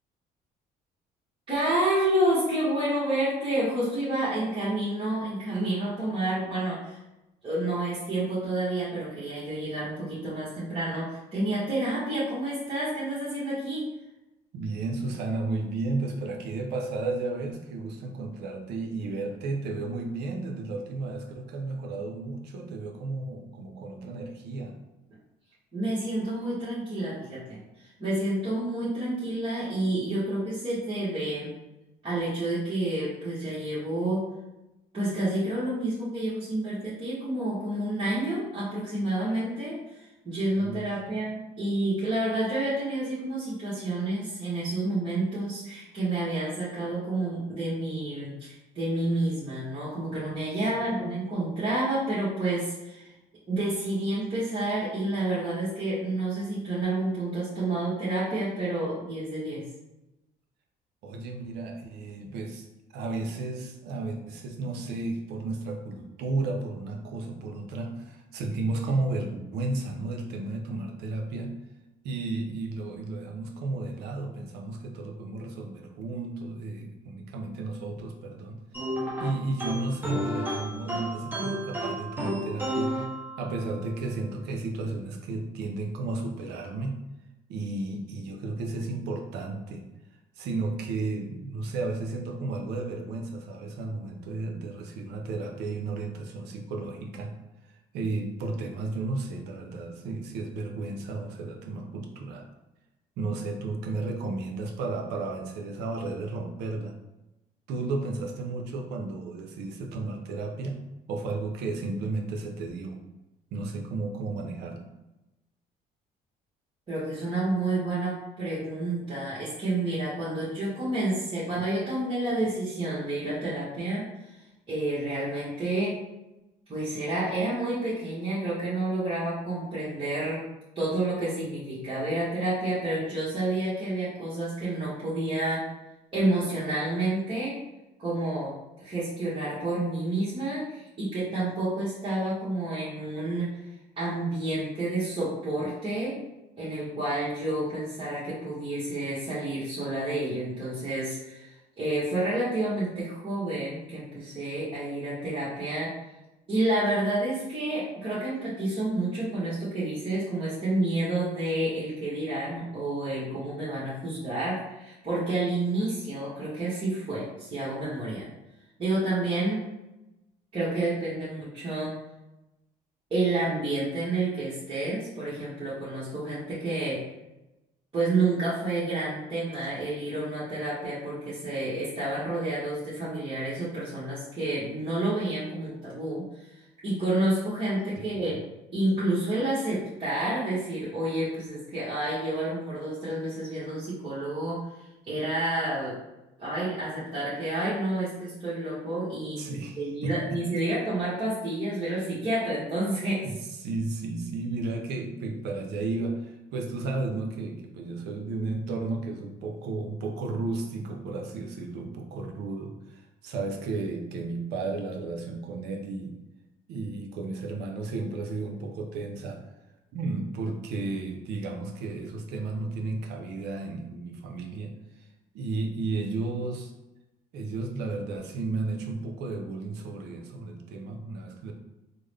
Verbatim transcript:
Carlos, qué bueno verte. Justo iba en camino, en camino a tomar, bueno, no es tiempo todavía, pero quería yo llegar un poquito más temprano. Tenía terapia, ¿cómo estás? ¿Qué andas haciendo aquí? Bien, Susana, muy bien. Pues por aquí de pasada ya ves, qué gusto encontrarte y verte. Te veo muy bien desde la última vez. Creo que has mejorado mucho. Te veo como, como con otra energía. Me siento muy tranquila, fíjate. Me siento muy tranquila y yo creo que se debe al hecho de que pues ya llevo, pues casi creo lo mismo que llevo sin verte a ti, como, como un año aproximadamente yendo a Uy, terapia y que la verdad yo había tenido así como situaciones en esos momentos que me habían sacado como de mi, de mí misma, ¿no? Como que no me hallaba, no me encontraba, pero pues decidí empezar y la verdad es que no sé si tú en algún punto has tomado terapia, pero diez de diez. oye, mira, eh, pues a veces, a veces, no sé, por nuestra cultura, por una cosa, por otra, sentimos como vergüenza, ¿no? Del tema de tomar terapia y, y lo, y lo dejamos como de lado. Pensamos que todo lo podemos resolver juntos, eh, únicamente nosotros, perdón. Y, y yo no sé, pero yo no, no me he sentido capaz de tomar terapia, a pesar de que siento que hay situaciones que tienden como a superarme y, y yo creo que eso es importante, sino que, no sé, a veces siento como algo de vergüenza, ¿sabes? Al momento de, de recibir una terapia y una orientación psicológica eh, por temas, yo no sé, la verdad, si, si es vergüenza o será tema cultural. No sé, ¿tú qué me recomiendas para, para vencer esa barrera y romperla? ¿Tú lo pensaste mucho cuando decidiste tomar terapia o fue algo que simplemente se te dio? No sé cómo, cómo manejarlo. Creo que es una muy buena pregunta. Es que mira, cuando yo comencé, cuando yo tomé la decisión de ir a terapia, eh, realmente pues era, era muy pequeña, creo que no lograba comprender todo lo que significaba ir a terapia, pero yo sabía que había cosas que no podía emocionalmente como gestionar por mí misma y que tampoco estaba como en un ambiente de soporte en el cual yo pensara que pudiese salir sola de ello. Entonces, eh, fue relativamente joven que empecé a ir a terapia y la verdad es que creo que empatizo mucho con esto que dices, como este miedo de el qué dirán o el cómo me van a juzgar, porque al inicio creo que así fue, si hago memoria. Digo, también creo que depende mucho el ambiente en el que estés. Por ejemplo, conozco gente que pues nunca fue gran tema el ir a una terapia porque se estaban rodeados de familiares o personas que no lo veían como un tabú. Y conozco gente Sí. que incluso el aceptar, decir, oye, pues es que, ay, llevo a lo mejor dos, tres meses viendo a un psicólogo, era, ay, aceptar que, ay, no, es que estoy loco y ni Sí. se diga, ni se diga tomar pastillas, ver al psiquiatra. Entonces, Sí, sí, sí, mira que pe- para allá iba. Pues tú sabes, ¿no? Que, que pues yo soy de un entorno que es un poco, un poco rústico, por así decirlo, un poco rudo. Sabes que, que mi padre, la relación con él y, y, y con mis hermanos siempre ha sido un poco tensa, mm, porque digamos que esos temas no tienen cabida en, en mi familia. Y, y ellos, ellos, la verdad, sí me han hecho un poco de bullying sobre, sobre el tema. Una vez que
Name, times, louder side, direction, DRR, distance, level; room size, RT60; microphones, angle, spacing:
voice 1, 1.5-7.0 7.4-13.9 25.7-31.5 32.0-34.2 34.9-53.1 53.5-59.6 116.9-124.4 124.7-126.0 126.7-130.5 130.7-135.6 136.1-137.6 138.0-138.5 138.8-143.5 144.0-146.2 146.6-155.9 156.5-168.3 168.8-169.6 170.5-171.9 173.1-177.0 177.9-186.5 186.8-188.3 188.7-194.6 195.1-195.9 196.4-203.2, right 2 dB, 30° right, -11 dB, 1.2 m, -29 dB
voice 2, 14.5-24.7 40.5-41.2 50.8-50.9 61.0-62.6 62.9-71.5 72.0-78.6 79.2-82.9 83.4-87.0 87.5-89.8 90.4-97.3 97.9-102.5 103.2-106.9 107.7-110.8 111.1-113.0 113.5-114.9 121.5-121.6 188.0-188.4 199.4-200.4 203.2-203.4 203.6-216.1 216.7-219.4 219.9-224.7 225.3-226.7 227.3-231.5, right 3 dB, 80° right, 3 dB, 0.6 m, -33 dB
sound 1, 78.7-83.8, equal, 10° right, 0.8 m, -32 dB
3.6 x 2.1 x 3.3 m, 0.96 s
cardioid pair, 110°, 17 cm